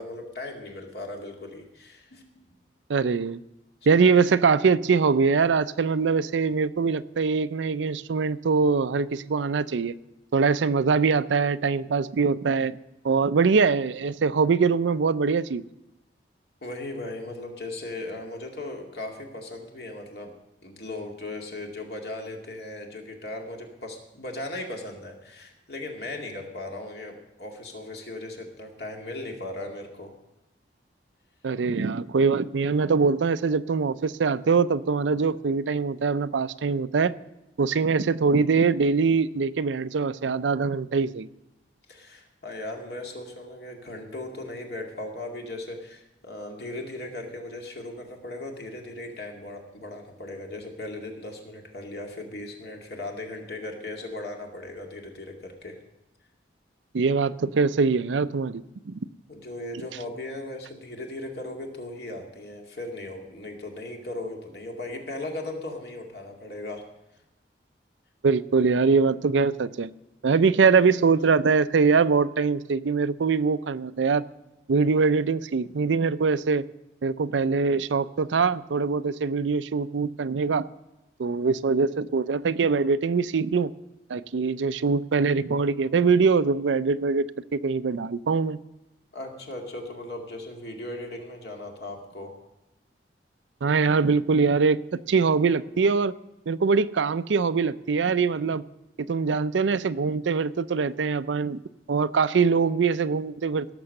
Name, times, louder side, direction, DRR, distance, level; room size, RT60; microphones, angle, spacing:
voice 1, 0.0-2.5 16.6-20.3 20.6-30.1 41.9-55.8 59.3-66.8 70.6-70.7 89.1-92.3, left 2 dB, 60° left, 2 dB, 2.2 m, -37 dB
voice 2, 2.9-3.4 3.9-9.9 10.3-12.8 13.0-15.6 31.4-37.2 37.6-41.3 56.9-59.0 68.2-69.9 70.2-74.2 74.7-76.6 77.0-80.6 81.2-83.7 84.1-87.3 87.5-88.6 93.6-94.8 95.1-96.1 96.5-98.6 99.1-101.6 101.9-103.7, right 5 dB, 85° right, 15 dB, 0.5 m, -23 dB
17.0 x 6.9 x 6.5 m, 0.96 s
head